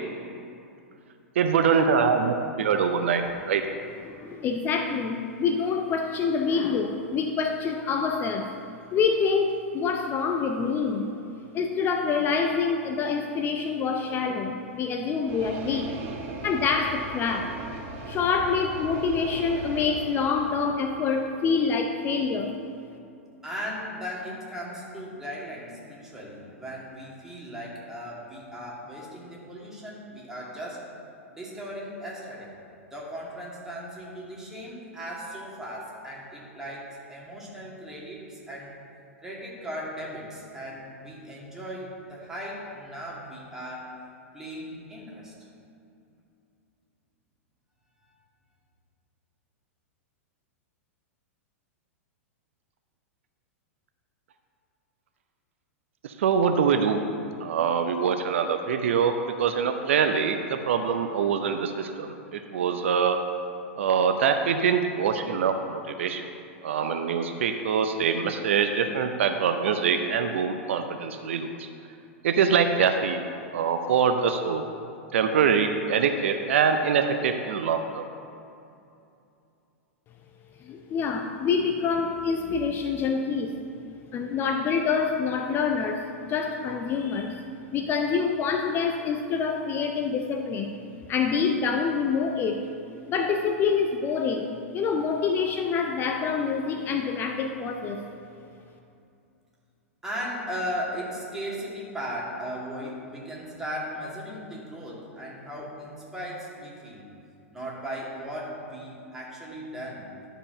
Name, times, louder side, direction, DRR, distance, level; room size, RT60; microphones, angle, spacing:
voice 1, 1.4-3.6 56.0-57.0 57.4-63.2 63.8-66.2 66.6-71.7 72.2-73.3 73.5-74.6 75.1-78.0, right 6 dB, 60° right, 7 dB, 0.5 m, -24 dB
voice 2, 4.1-8.5 8.9-11.1 11.5-15.9 16.4-17.6 18.1-22.6 80.6-83.6 84.1-87.4 87.7-90.8 91.1-92.7 93.1-98.0, left 5 dB, 30° left, 4 dB, 0.6 m, -26 dB
sound 1, 15.3-20.7, right 3 dB, 45° right, 1.2 m, -38 dB
voice 3, 23.4-30.8 31.3-32.5 32.9-38.7 39.2-44.0 44.3-45.3 100.0-107.1 107.5-110.1, equal, 5° right, -5 dB, 2.3 m, -37 dB
11.0 x 5.0 x 5.6 m, 2.7 s
figure-of-eight pair, 100°, 8 cm